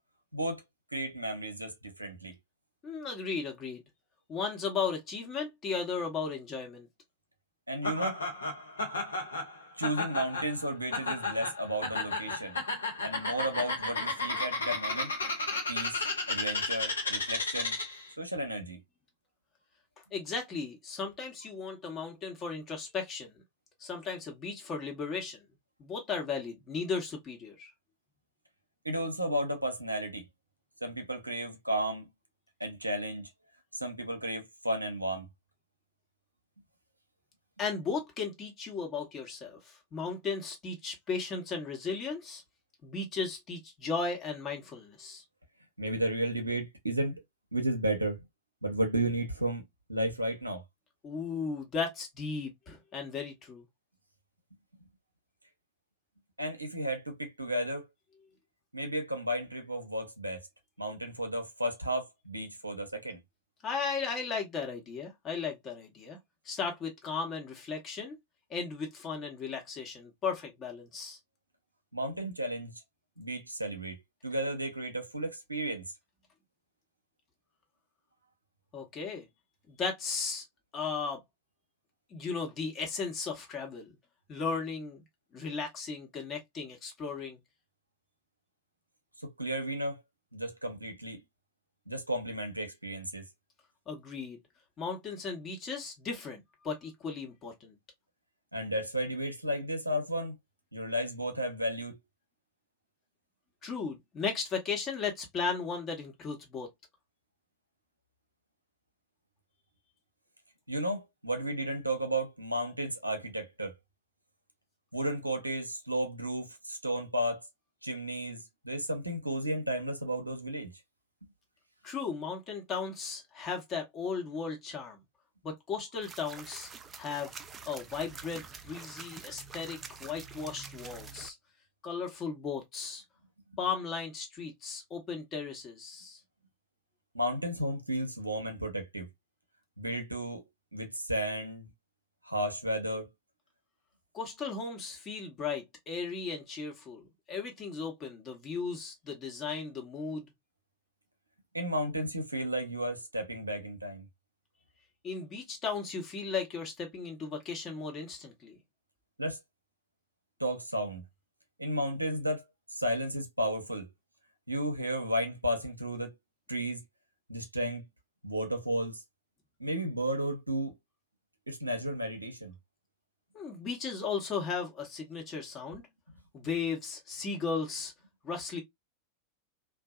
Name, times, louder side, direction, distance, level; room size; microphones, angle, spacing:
voice 1, 0.3-0.6 0.9-2.3 7.7-8.2 9.8-12.6 13.0-15.1 15.7-16.0 16.3-17.8 18.2-18.8 28.8-30.2 30.8-32.1 32.6-33.3 33.7-35.3 45.8-47.2 47.5-48.2 48.6-49.6 49.9-50.6 56.4-57.9 58.7-60.4 60.8-63.2 71.9-72.7 73.2-75.8 89.4-90.0 90.3-91.2 91.9-93.2 98.5-100.4 100.7-102.0 110.7-113.7 114.9-117.4 117.8-120.7 137.1-139.1 139.8-140.4 140.7-141.7 142.2-143.1 151.5-154.1 159.2-159.4 160.4-161.0 161.6-162.4 162.7-163.9 164.5-166.1 166.5-166.8 167.3-167.8 168.2-169.0 169.6-170.7 171.5-172.5, right 1 dB, 85° right, 0.6 m, -33 dB
voice 2, 2.8-3.8 4.3-6.9 20.1-23.4 23.8-25.4 25.8-27.7 37.6-42.4 42.8-45.2 51.0-53.7 63.6-66.2 66.4-68.2 68.5-71.2 78.7-79.3 79.7-80.4 80.7-81.2 82.1-84.0 84.3-85.0 85.3-87.4 93.9-94.4 94.8-97.7 103.6-106.7 121.8-125.0 125.4-126.7 127.0-127.4 127.7-131.3 131.8-133.0 133.6-136.2 144.1-150.3 155.0-158.6 173.3-175.8 176.3-177.9 178.2-178.6, left 5 dB, 30° left, 0.9 m, -36 dB
Laughter, 7.8-18.1, left 2 dB, 75° left, 0.7 m, -33 dB
sound 1, 126.0-131.3, right 5 dB, 20° right, 0.3 m, -47 dB
2.6 x 2.1 x 2.3 m
figure-of-eight pair, 90°, 0 cm